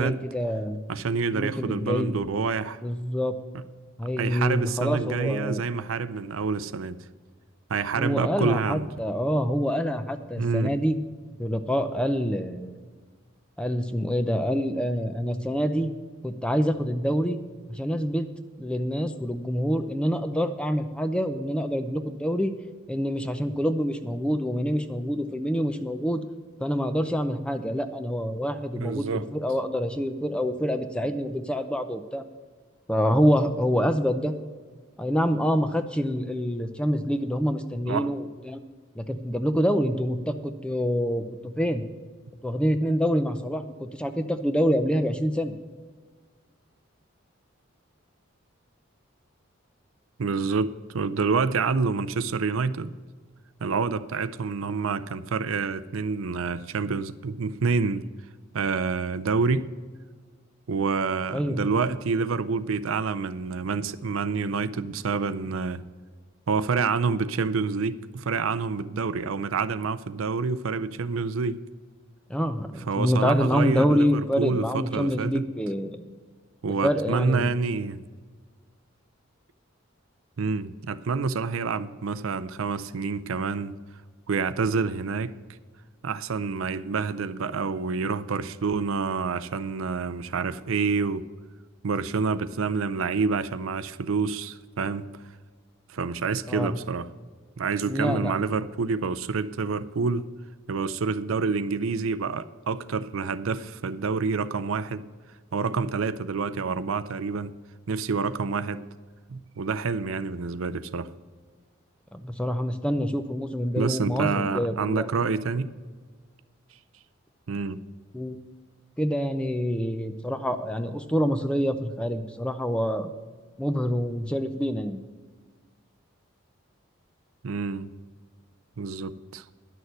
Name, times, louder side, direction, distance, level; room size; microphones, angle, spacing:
voice 1, 0.0-0.8 1.3-2.2 2.8-3.4 4.0-5.6 7.9-11.0 11.4-12.8 13.6-15.9 16.2-17.4 17.7-18.3 18.6-22.5 22.9-26.2 26.6-32.2 32.9-34.4 35.0-38.6 39.0-41.8 42.4-45.5 61.3-61.7 72.3-76.2 76.8-77.5 96.5-96.8 97.9-98.3 112.1-115.1 118.1-118.4 119.0-123.1 123.6-125.0, equal, 5° left, 0.6 m, -26 dB
voice 2, 0.9-2.8 4.2-7.0 7.7-8.9 10.4-10.7 28.8-29.3 37.9-38.1 50.2-52.9 53.6-58.1 58.5-59.7 60.7-65.8 66.5-71.6 72.9-75.5 76.6-78.0 80.4-83.7 84.3-85.3 86.0-91.2 91.8-95.1 95.9-97.1 97.6-100.3 100.7-105.0 105.5-107.5 107.9-108.8 109.3-111.1 113.7-115.7 117.5-117.8 127.4-127.9 128.8-129.4, right 4 dB, 75° right, 0.5 m, -27 dB
11.0 x 6.5 x 8.0 m
head